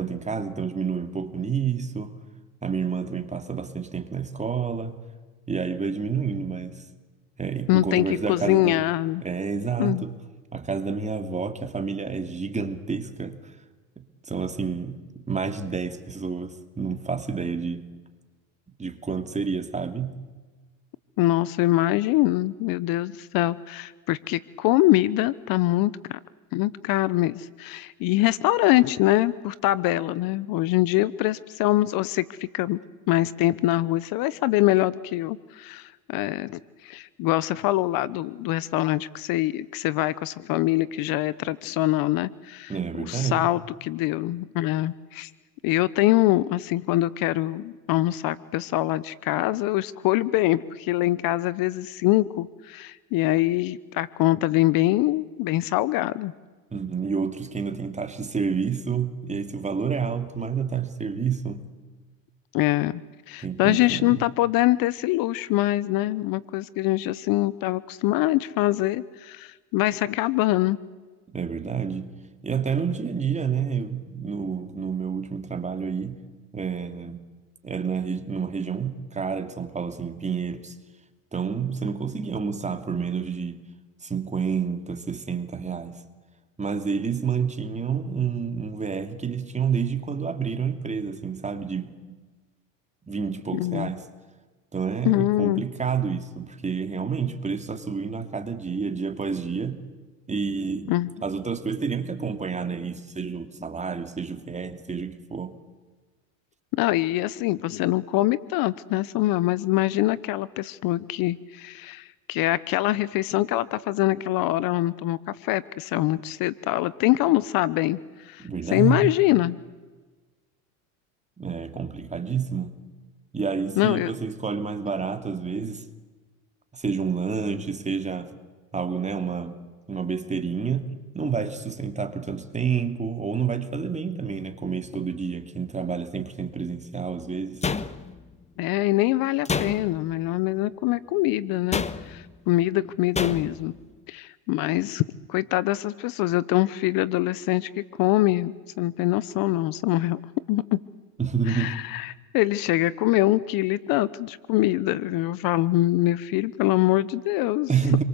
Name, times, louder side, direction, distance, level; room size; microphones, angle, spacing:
voice 1, 0.0-2.1 2.6-5.0 5.5-6.8 7.4-8.8 9.2-10.1 10.5-13.5 14.0-17.9 18.8-20.2 42.7-43.5 56.7-61.7 63.4-64.2 71.3-72.1 72.4-76.2 76.5-77.2 77.6-80.7 81.3-83.6 84.0-86.0 86.6-91.9 93.1-94.1 94.7-99.8 100.3-105.6 118.4-119.1 121.4-122.8 123.3-125.8 126.7-128.4 128.7-129.6 129.9-137.6 151.2-151.8 157.7-158.0, right 6 dB, 15° right, 2.8 m, -29 dB
voice 2, 7.7-9.2 9.8-10.1 21.2-26.2 26.5-32.8 33.1-45.3 45.6-56.3 62.5-63.0 63.3-70.8 93.5-93.9 95.0-95.6 100.9-101.1 106.7-119.6 123.8-124.1 138.6-143.7 144.1-145.0 145.3-150.2 150.5-150.8 151.5-157.7, left 16 dB, 55° left, 1.0 m, -24 dB
sound 1, 137.6-138.3 139.5-140.1 141.7-142.3 143.2-143.7, left 5 dB, 15° left, 1.2 m, -29 dB
29.0 x 23.5 x 8.2 m
supercardioid pair, 100°, 41 cm